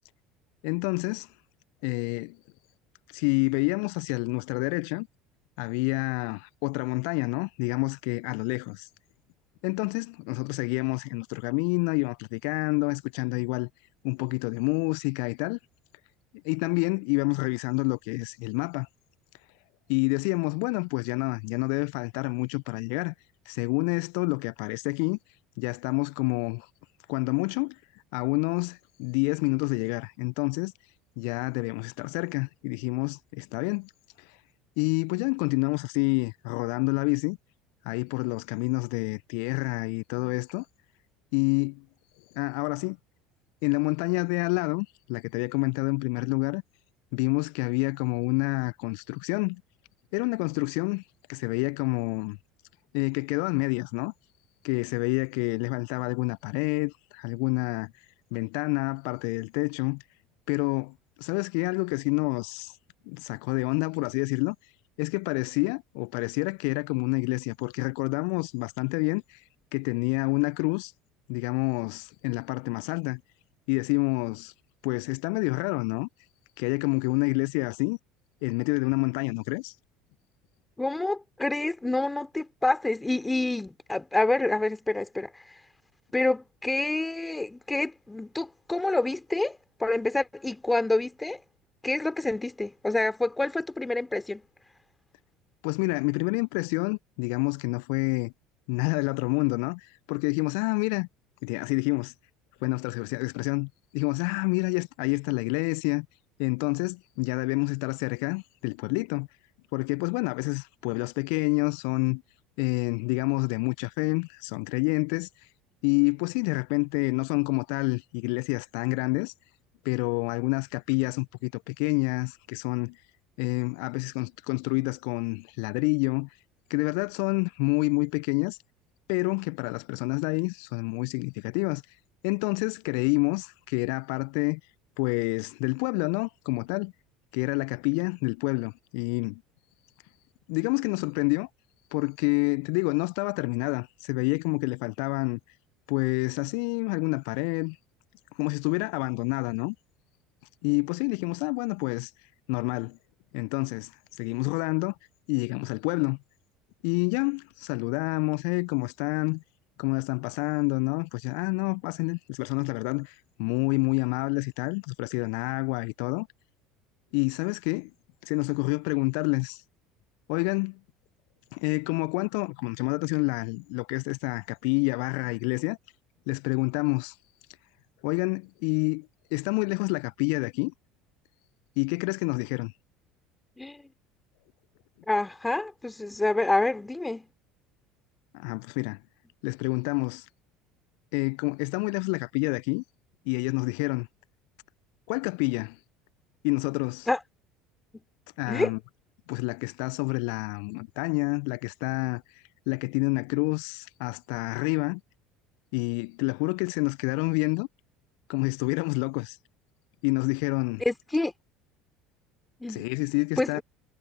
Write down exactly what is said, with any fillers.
Entonces, eh, si veíamos hacia nuestra derecha, había otra montaña, ¿no? Digamos que a lo lejos. Entonces, nosotros seguíamos en nuestro camino, íbamos platicando, escuchando igual un poquito de música y tal. Y también íbamos revisando lo que es el mapa. Y decíamos, bueno, pues ya no, ya no debe faltar mucho para llegar. Según esto, lo que aparece aquí, ya estamos como, cuando mucho, a unos diez minutos de llegar. Entonces, ya debemos estar cerca. Y dijimos, está bien. Y pues ya continuamos así rodando la bici, ahí por los caminos de tierra y todo esto. Y ah, ahora sí, en la montaña de al lado, la que te había comentado en primer lugar, vimos que había como una construcción. Era una construcción que se veía como eh, que quedó a medias, ¿no? Que se veía que le faltaba alguna pared, alguna ventana, parte del techo. Pero, ¿sabes qué? Algo que sí nos sacó de onda, por así decirlo, es que parecía o pareciera que era como una iglesia, porque recordamos bastante bien que tenía una cruz, digamos, en la parte más alta. Y decimos, pues está medio raro, ¿no? Que haya como que una iglesia así en medio de una montaña, ¿no crees? ¿Cómo crees? No, no te pases. Y, y a, a ver, a ver, espera, espera. Pero qué, qué, ¿tú cómo lo viste? Para empezar, y cuando viste, ¿qué es lo que sentiste? O sea, fue, ¿cuál fue tu primera impresión? Pues mira, mi primera impresión, digamos que no fue nada del otro mundo, ¿no? Porque dijimos, ah, mira, y di- así dijimos, fue nuestra expresi- expresión. Dijimos, ah, mira, ya est- ahí está la iglesia. Entonces ya debemos estar cerca del pueblito. Porque, pues bueno, a veces pueblos pequeños son, eh, digamos, de mucha fe, son creyentes. Y pues sí, de repente no son como tal iglesias tan grandes, pero algunas capillas un poquito pequeñas que son eh, a veces cons- construidas con ladrillo, que de verdad son muy, muy pequeñas, pero que para las personas de ahí son muy significativas. Entonces creímos que era parte, pues, del pueblo, ¿no? Como tal, que era la capilla del pueblo. Y digamos que nos sorprendió porque, te digo, no estaba terminada. Se veía como que le faltaban, pues, así, alguna pared, como si estuviera abandonada, ¿no? Y pues sí, dijimos, ah, bueno, pues normal. Entonces, seguimos rodando y llegamos al pueblo. Y ya, saludamos, eh, ¿cómo están? ¿Cómo la están pasando? ¿No? Pues ya, ah, no, pasen. Las personas, la verdad, muy, muy amables y tal. Nos ofrecieron agua y todo. Y ¿sabes qué? Se nos ocurrió preguntarles, oigan, eh, ¿cómo cuánto, como nos llamó la atención la, lo que es esta capilla, barra, iglesia, les preguntamos, oigan, ¿y está muy lejos la capilla de aquí? ¿Y qué crees que nos dijeron? Ajá, pues es- a ver, a ver, dime. Ah, pues mira, les preguntamos, eh, ¿cómo- ¿está muy lejos la capilla de aquí? Y ellos nos dijeron, ¿cuál capilla? Y nosotros, Ah, "Ah, pues la que está sobre la montaña, la que está, la que tiene una cruz hasta arriba. Y te lo juro que se nos quedaron viendo como si estuviéramos locos. Y nos dijeron, es que, sí, sí, sí, que pues está.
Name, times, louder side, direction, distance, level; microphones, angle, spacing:
voice 1, 0.6-1.3 1.8-2.4 3.1-5.1 5.6-8.9 9.6-13.7 14.0-15.6 16.4-18.9 19.9-23.1 23.5-25.2 25.6-26.7 27.1-27.8 28.1-30.7 31.2-33.9 34.2-34.4 34.8-37.4 37.8-40.7 41.3-41.8 42.3-43.0 43.6-46.6 47.1-49.6 50.1-52.4 52.9-54.1 54.6-58.1 58.3-60.0 60.5-62.8 63.1-64.7 65.0-69.4 69.7-70.9 71.3-73.2 73.7-74.5 74.8-76.1 76.6-78.0 78.4-79.8 95.6-98.3 98.7-101.1 101.4-102.1 102.6-106.1 106.4-109.3 109.7-112.2 112.6-115.5 115.8-119.3 119.8-123.0 123.4-126.4 126.7-128.6 129.1-132.0 132.2-134.6 135.0-136.9 137.3-139.4 140.5-141.5 141.9-145.4 145.9-147.8 148.3-149.8 150.6-152.1 152.5-153.0 153.3-155.0 155.3-156.2 156.8-159.4 159.8-166.3 167.1-167.9 168.2-169.6 170.3-170.8 171.5-175.8 176.3-177.2 178.0-180.7 181.8-182.7 188.3-189.0 189.4-190.3 191.1-192.8 193.3-194.1 195.1-195.8 196.4-197.1 198.4-198.8 199.3-205.0 205.7-207.7 208.3-209.4 210.0-210.8 212.7-213.6, left 37 dB, 65° left, 0.5 m, -28 dB
voice 2, 80.8-85.4 86.1-91.4 91.8-94.4 183.6-183.8 185.1-187.3 197.1-197.2 198.5-198.7 210.8-211.3 212.6-212.9 213.4-213.6, left 2 dB, 10° left, 3.3 m, -27 dB
figure-of-eight pair, 65°, 0 cm